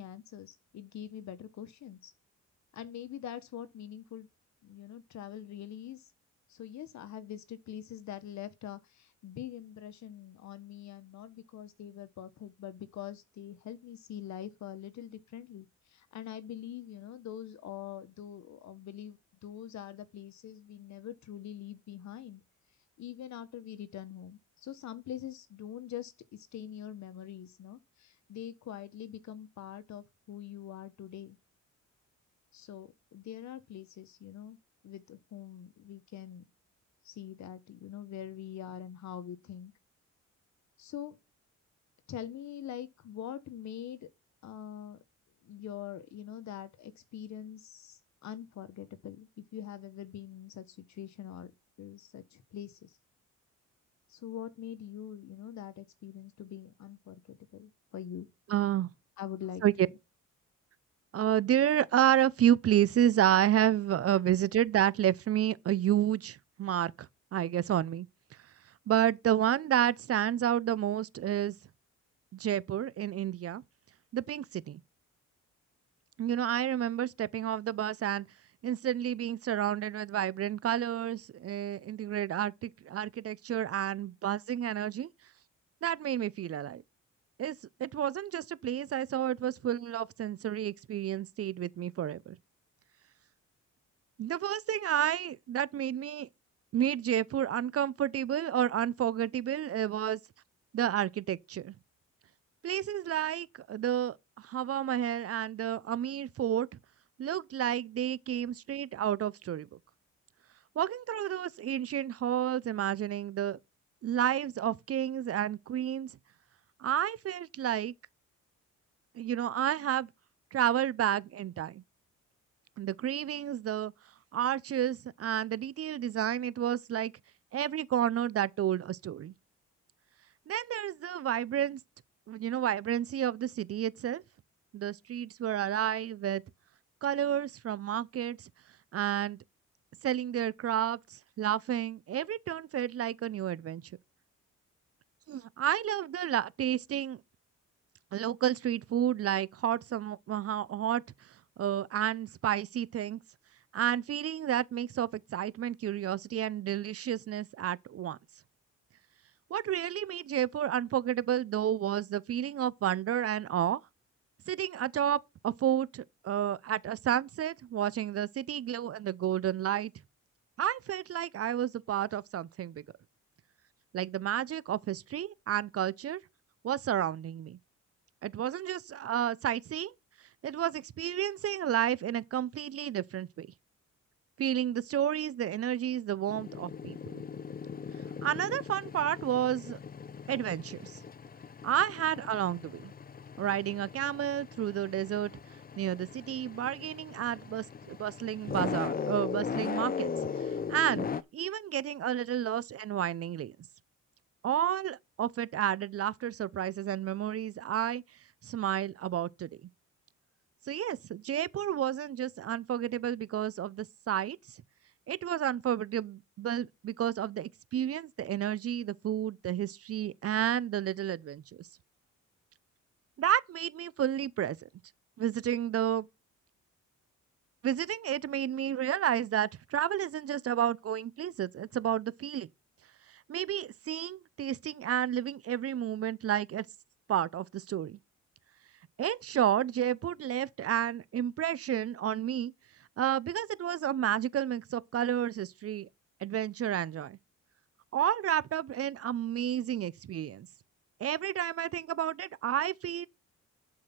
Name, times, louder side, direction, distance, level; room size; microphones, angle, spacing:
voice 1, 0.0-2.1 2.7-4.3 4.6-6.1 6.5-22.4 23.0-31.4 32.5-34.6 34.8-36.4 37.0-39.7 40.8-41.2 42.1-44.1 44.4-45.0 45.4-51.5 51.8-53.0 54.1-58.3 59.2-59.9, left 10 dB, 65° left, 1.3 m, -44 dB
voice 2, 58.5-58.9 59.6-59.7 61.1-68.1 68.9-71.6 72.3-73.6 74.1-74.8 76.2-78.3 78.6-85.1 85.8-86.8 87.4-92.4 94.2-96.3 96.7-100.2 100.7-101.7 102.6-106.7 107.2-109.8 110.8-113.6 114.0-116.1 116.8-117.9 119.1-120.1 120.5-121.8 122.8-123.9 124.3-127.1 127.5-129.3 130.5-131.8 132.3-134.2 134.7-136.4 137.0-138.5 138.9-139.4 140.0-143.8 145.3-147.2 148.1-151.0 151.6-153.2 153.7-158.2 159.5-163.8 164.5-165.2 165.4-169.9 170.6-172.8 173.9-176.2 176.6-177.6 178.2-179.9 180.4-183.5 184.4-187.2 188.2-189.8 190.3-191.0 191.6-192.8 193.4-195.3 195.8-200.3 200.7-201.1 201.3-203.5 204.4-208.0 208.4-209.5 210.7-214.4 215.1-221.7 223.2-224.7 225.2-226.1 227.6-232.5 233.3-236.6 237.1-238.0 239.0-242.5 243.0-245.9 246.2-247.2 247.9-250.5 251.0-253.1, right 10 dB, 50° right, 0.7 m, -30 dB
sound 1, 186.3-201.2, left 6 dB, 30° left, 0.7 m, -39 dB
11.5 x 4.9 x 5.8 m
cardioid pair, 90°, 30 cm